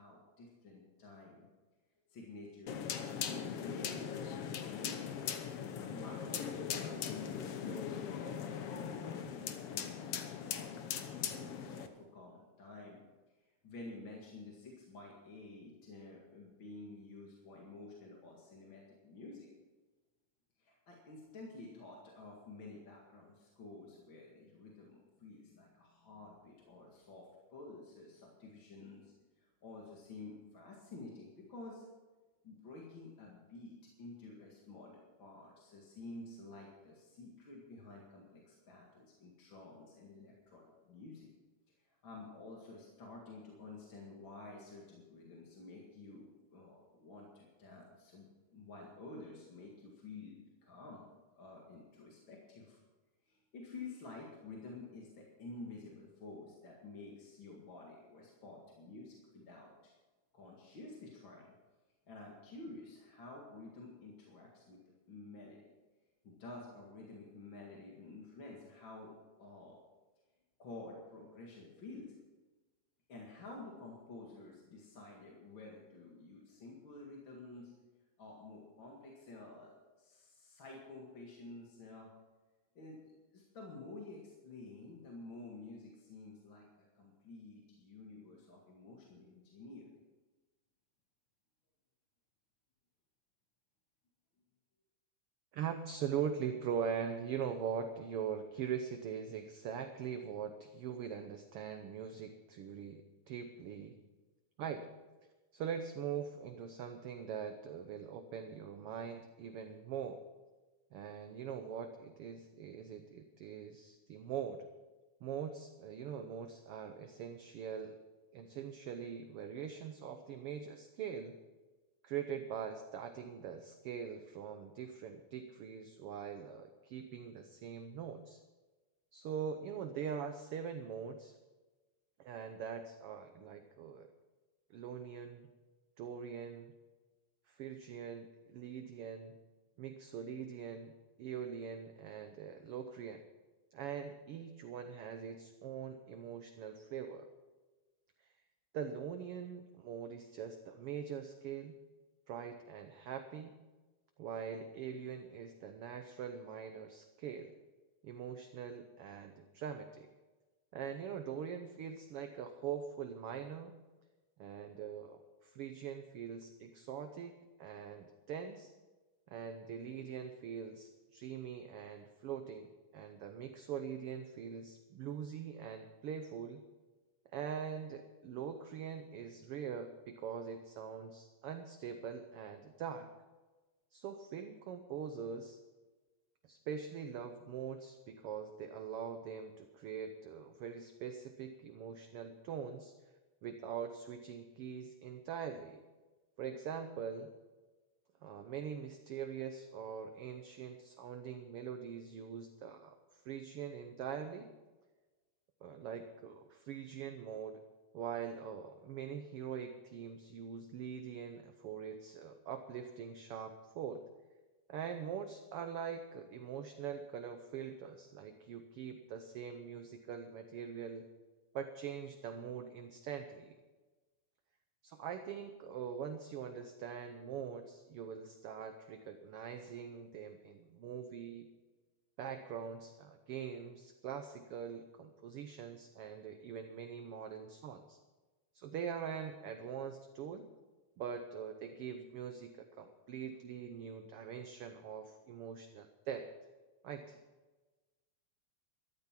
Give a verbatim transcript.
different time signature. Forgot time. When you mentioned the six by eight uh, being used for emotional or cinematic music, I instantly thought of many background scores where the rhythm feels like a heartbeat or a soft pulse. Uh, Subdivisions also seem fascinating because breaking a beat into a smaller parts uh, seems like the secret behind complex patterns in drums and electronic music. I'm also starting to understand why certain rhythms make you uh, want to dance, while others make you feel calm or introspective. It feels like rhythm is the invisible force that makes your body respond to music without consciously trying. And I'm curious how rhythm interacts with melody. Does a rhythmic melody influence how uh, chord progression feels? And how do composers decide whether to use simple rhythms or more complex uh, syncopations? Uh, and the more you explain, the more music seems like a complete universe of emotional engineering. Absolutely, bro. And you know what? Your curiosity is exactly what you will understand music theory deeply. Right. So let's move into something that uh, will open your mind even more. And you know what it is? Is it? It is the mode. Modes, uh, you know, modes are essential, essentially variations of the major scale created by starting the scale from different degrees while uh, keeping the same notes. So, you know, there are seven modes, and that's uh, like uh, Ionian, Dorian, Phrygian, Lydian, Mixolydian, Aeolian, and uh, Locrian. And each one has its own emotional flavor. The Ionian mode is just the major scale, bright and happy, while Alien is the natural minor scale, emotional and dramatic. And you know, Dorian feels like a hopeful minor, and uh, Phrygian feels exotic and tense, and the Lydian feels dreamy and floating, and the Mixolydian feels bluesy and playful, and Locrian is rare because it sounds unstable and dark. So, film composers especially love modes because they allow them to create uh, very specific emotional tones without switching keys entirely. For example, uh, many mysterious or ancient sounding melodies use the Phrygian entirely, uh, like uh, Phrygian mode, while uh, many heroic themes use Lydian for its uh, uplifting sharp fourth. And modes are like emotional color filters, like you keep the same musical material but change the mood instantly. So I think uh, once you understand modes, you will start recognizing them in movie, backgrounds, uh, games, classical compositions, and even many modern songs. So they are an advanced tool, but uh, they give music a completely new dimension of emotional depth, right?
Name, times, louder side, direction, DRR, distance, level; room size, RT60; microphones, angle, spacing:
voice 1, 0.0-1.5 2.1-5.2 5.9-13.0 13.4-19.5 20.6-31.9 32.4-41.3 42.0-51.0 51.4-52.8 53.3-59.9 60.3-61.5 62.1-65.6 66.2-69.1 69.4-69.8 70.6-72.1 73.1-77.7 78.2-82.1 82.8-83.0 83.3-86.7 86.9-89.9, left 3 dB, 45° left, -2 dB, 2.4 m, -51 dB
sound 1, 2.7-11.9, left 8 dB, 65° left, 1.7 m, -40 dB
voice 2, 95.5-104.0 104.6-104.9 105.5-110.2 110.9-114.7 115.2-118.0 118.3-121.4 122.0-128.4 129.1-131.4 132.2-134.1 134.7-135.5 136.0-136.7 137.5-139.4 139.8-140.9 141.2-143.2 143.7-147.3 148.2-148.3 148.7-151.7 152.3-153.6 154.2-157.6 158.0-160.1 160.7-163.7 164.4-168.7 169.3-176.6 177.3-183.1 183.9-185.6 186.4-192.9 193.4-195.8 196.4-197.3 198.2-204.5 205.6-207.6 207.9-214.0 214.7-221.1 221.5-223.5 224.8-231.5 232.2-238.0 238.5-240.5 241.0-246.3 246.8-247.2, right 7 dB, 70° right, 7 dB, 1.4 m, -43 dB
13.5 x 12.0 x 5.8 m, 1.2 s
omnidirectional pair, 3.4 m